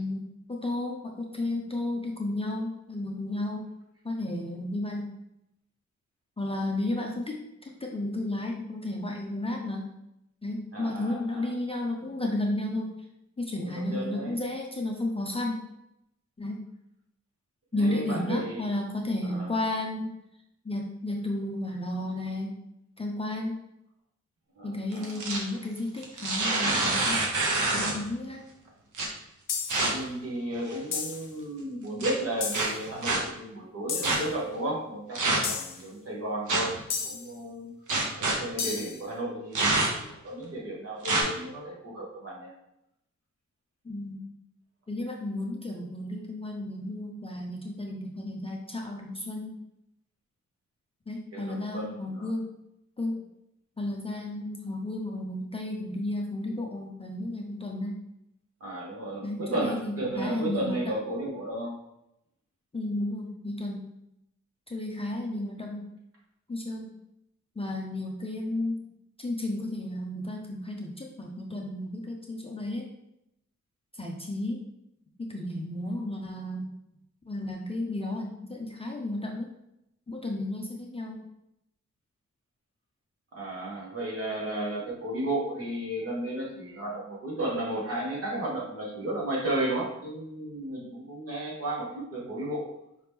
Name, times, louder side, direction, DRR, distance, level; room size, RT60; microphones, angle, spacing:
voice 1, 0.0-3.6 4.0-5.1 6.4-7.4 7.8-9.9 10.4-12.9 13.4-15.6 16.4-16.7 17.7-20.1 20.6-22.6 23.0-23.6 24.6-27.2 27.7-28.4 43.8-44.2 44.9-49.5 51.1-52.5 53.0-53.2 53.8-58.0 59.2-60.9 62.7-63.8 64.7-65.9 66.5-66.9 67.6-68.8 69.2-72.8 73.9-74.6 75.2-76.7 77.2-79.5 80.1-81.2, left 1 dB, 20° left, 0 dB, 0.5 m, -33 dB
voice 2, 10.7-11.5 13.6-14.4 17.7-18.7 19.2-19.5 24.5-25.3 29.9-37.7 38.2-42.5 51.3-52.3 58.6-61.7 83.3-92.7, right 1 dB, 50° right, -3 dB, 1.4 m, -34 dB
sound 1, 24.9-25.5 26.0-28.1 28.9-29.1 29.7-29.9 30.6-31.0 32.0-32.1 32.5-33.2 34.0-34.2 35.1-35.6 36.5-36.8 37.9-38.3 39.5-40.1 41.0-41.2, right 2 dB, 90° right, 0.9 m, -26 dB
sound 2, 29.5-29.9 30.9-31.3 32.4-32.7 33.9-34.2 35.4-35.8 36.9-37.3 38.6-39.0, left 6 dB, 65° left, 0.6 m, -32 dB
4.9 x 3.0 x 3.5 m, 0.83 s
wide cardioid pair, 145°, 29 cm